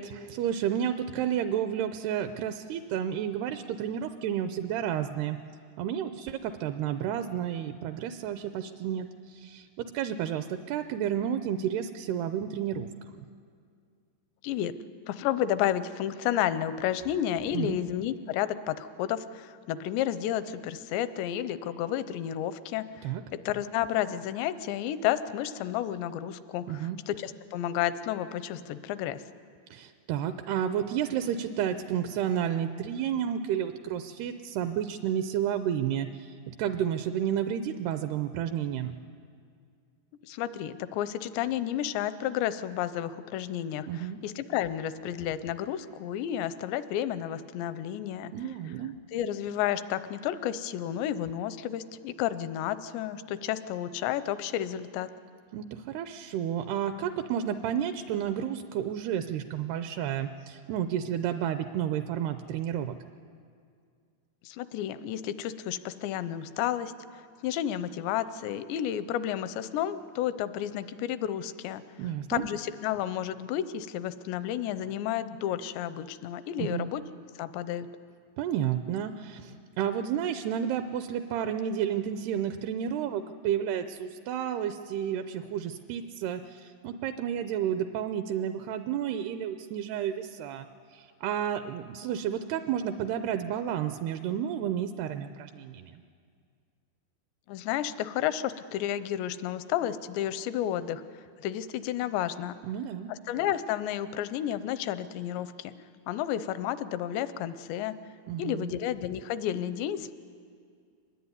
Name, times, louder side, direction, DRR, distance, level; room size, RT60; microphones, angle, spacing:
voice 1, 0.0-5.4 5.8-12.9 13.2-13.3 17.5-17.8 23.0-23.2 26.7-27.0 29.7-39.0 43.9-44.2 48.3-49.0 55.5-62.9 72.0-72.5 76.6-76.9 78.4-90.7 90.9-96.0 102.7-103.1 108.3-108.7, right 9 dB, 80° right, 9 dB, 2.6 m, -31 dB
voice 2, 15.1-29.2 40.2-48.3 49.1-55.1 64.4-66.9 67.4-71.8 72.3-77.0 77.4-77.9 97.5-101.0 101.4-102.6 103.1-105.7 106.1-107.9 108.4-110.1, left 11 dB, 85° left, 13 dB, 3.0 m, -31 dB
24.5 x 21.0 x 9.7 m, 2.2 s
omnidirectional pair, 4.9 m